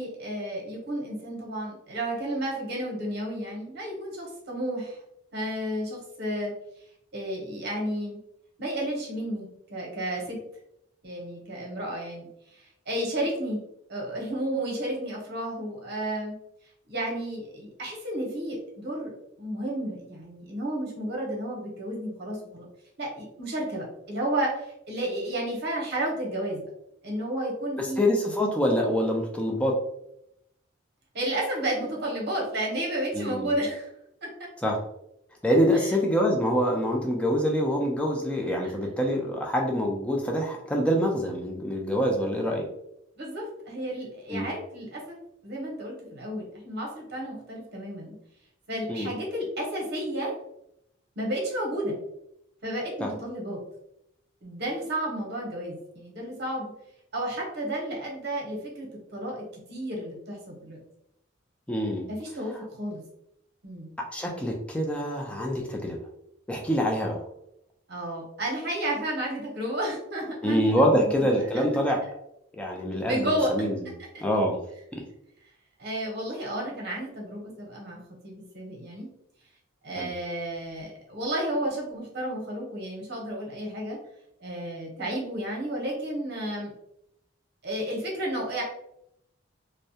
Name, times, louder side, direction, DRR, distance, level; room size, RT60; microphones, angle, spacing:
voice 1, 0.0-5.0 5.3-6.5 7.1-8.2 8.6-10.4 11.0-12.3 12.9-13.6 13.9-16.3 16.9-22.7 23.0-26.6 27.0-28.1 31.1-33.9 34.2-34.3 38.6-38.7 43.2-45.2 45.4-48.1 48.7-50.3 51.2-52.0 52.6-53.6 54.4-56.7 57.1-59.4 59.7-60.8 62.1-63.0 63.6-63.9 67.9-71.8 73.1-73.5 74.1-74.2 75.8-79.1 79.8-84.0 84.4-86.7 87.6-88.6, right 1 dB, 55° right, -2 dB, 0.8 m, -32 dB
voice 2, 27.8-29.8 33.1-33.5 34.6-34.8 35.4-42.7 44.3-44.5 48.9-49.1 53.0-53.1 61.7-62.1 64.1-66.0 66.5-67.2 70.4-72.0 72.5-73.8 74.2-74.6 74.9-75.0 80.0-80.1, equal, 5° left, 0 dB, 0.3 m, -25 dB
2.2 x 2.1 x 2.7 m, 0.79 s
head